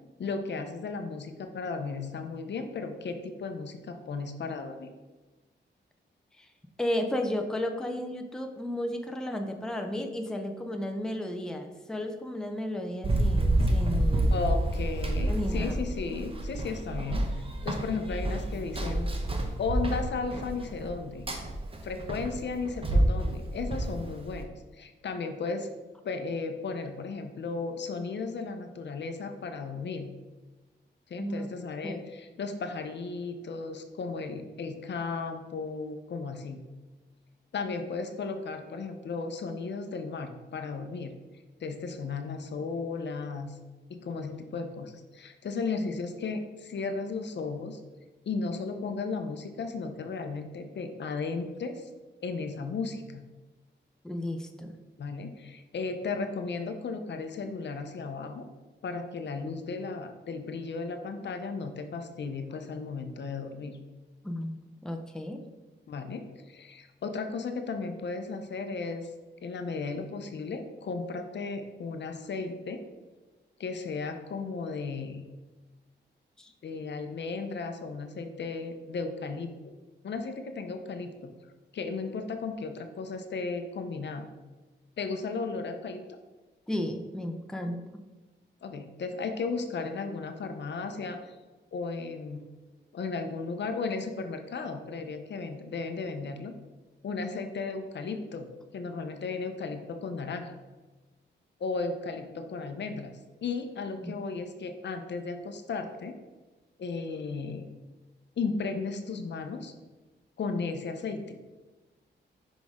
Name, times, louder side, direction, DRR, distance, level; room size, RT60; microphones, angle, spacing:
voice 1, 0.2-4.9 14.3-17.2 17.6-19.1 19.6-21.3 21.8-25.7 26.0-30.1 31.1-36.6 37.5-41.1 41.6-43.6 43.9-47.8 48.2-51.9 52.2-53.3 55.0-58.5 58.8-63.8 65.9-69.1 69.4-72.9 73.6-75.2 76.6-79.5 80.0-81.3 81.7-84.3 85.0-86.1 88.6-91.4 91.7-92.4 92.9-96.5 97.0-98.5 98.7-100.6 101.6-103.1 103.4-106.2 106.8-107.7 108.4-109.7 110.4-111.3, left 4 dB, 65° left, 7 dB, 0.7 m, -35 dB
voice 2, 6.8-14.5 15.3-15.8 31.2-31.5 31.8-32.0 54.0-54.7 64.2-65.4 76.4-76.5 86.7-87.8 104.0-104.1, left 1 dB, 5° left, 4 dB, 0.6 m, -33 dB
Run, 13.0-24.4, right 1 dB, 30° right, 0.9 m, -29 dB
6.1 x 5.1 x 3.6 m, 1.2 s
wide cardioid pair, 110°, 19 cm